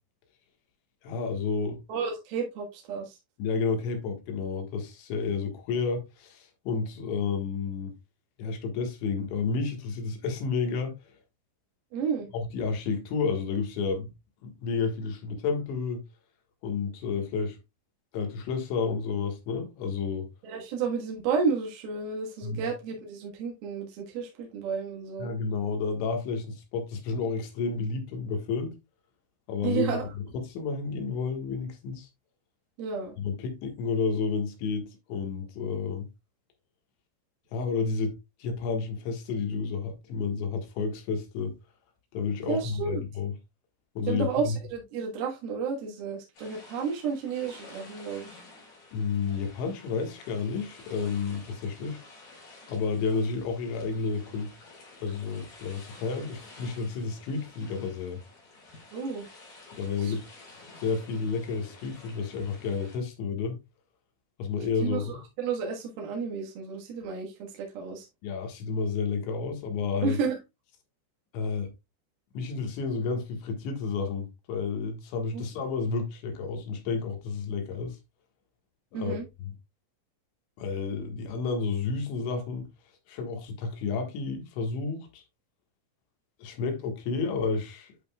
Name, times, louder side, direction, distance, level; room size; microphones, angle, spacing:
voice 1, 1.0-1.8 3.4-7.9 8.4-11.1 12.3-14.1 14.4-16.0 16.6-17.6 18.1-20.3 22.4-22.6 25.2-28.7 29.5-29.9 30.3-32.1 33.2-36.1 37.5-41.5 42.1-43.3 44.0-44.5 48.9-52.0 52.7-54.5 55.0-58.2 59.7-60.3 60.8-63.6 64.4-65.1 68.2-70.2 71.3-71.7 72.4-78.0 78.9-79.2 79.4-79.5 80.6-82.7 83.1-85.2 86.4-88.0, left 5 dB, 85° left, 3.8 m, -31 dB
voice 2, 1.9-3.2 11.9-12.3 20.4-25.3 29.6-30.1 32.8-33.2 42.5-43.0 44.1-48.4 58.9-59.3 60.0-60.2 64.8-68.1 70.0-70.4 75.3-75.4 78.9-79.2, right 5 dB, 65° right, 3.0 m, -32 dB
sound 1, 46.3-63.0, left 3 dB, 50° left, 4.9 m, -51 dB
10.5 x 5.5 x 2.2 m
omnidirectional pair, 5.2 m